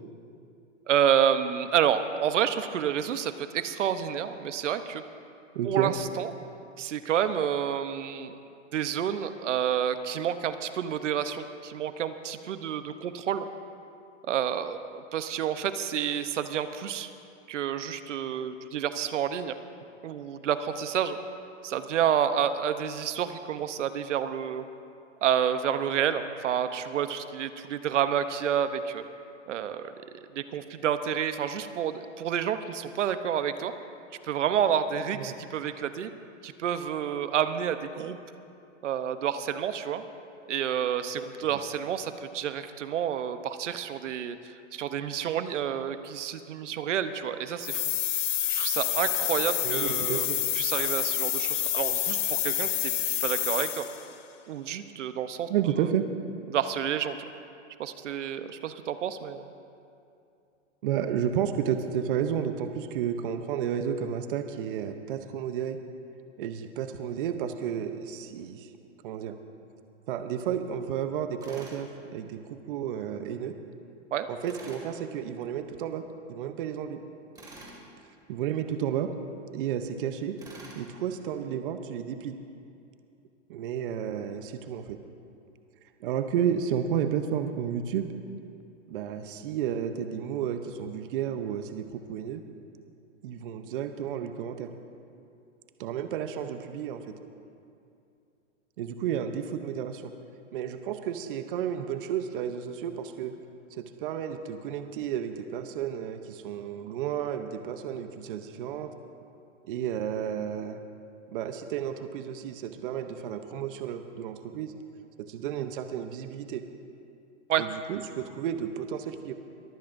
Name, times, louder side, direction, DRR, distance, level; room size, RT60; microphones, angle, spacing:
voice 1, 0.9-5.0 5.6-6.3 6.8-8.3 8.7-13.5 14.2-17.1 17.5-19.5 20.0-21.2 21.6-24.6 25.2-29.0 29.5-29.9 30.3-33.7 34.2-36.1 36.4-38.2 38.8-40.0 40.5-47.9 48.5-50.3 50.5-53.9 54.5-55.5 55.8-55.9 56.5-57.2 57.8-59.5 74.1-74.3 117.5-117.6, right 9 dB, 70° right, 10 dB, 0.9 m, -29 dB
voice 2, 5.5-5.9 35.1-35.4 49.6-50.4 55.5-56.1 60.8-65.8 66.4-68.7 69.0-69.4 70.1-73.5 74.3-76.0 76.3-77.0 78.3-79.1 79.5-80.4 80.7-82.3 83.5-85.0 86.0-88.1 88.9-92.4 93.2-94.7 95.8-97.1 98.8-100.1 100.5-103.3 103.7-108.9 109.6-110.8 111.3-114.7 115.2-116.6 117.6-119.3, right 9 dB, 45° right, 8 dB, 0.8 m, -32 dB
sound 1, 47.6-54.1, left 12 dB, 75° left, 0.9 m, -28 dB
Tools, 71.4-71.8 74.4-74.9 77.4-77.8 80.4-80.8, right 2 dB, 10° right, 2.1 m, -47 dB
23.0 x 15.0 x 2.6 m, 2.6 s
hypercardioid pair, 150°, 37 cm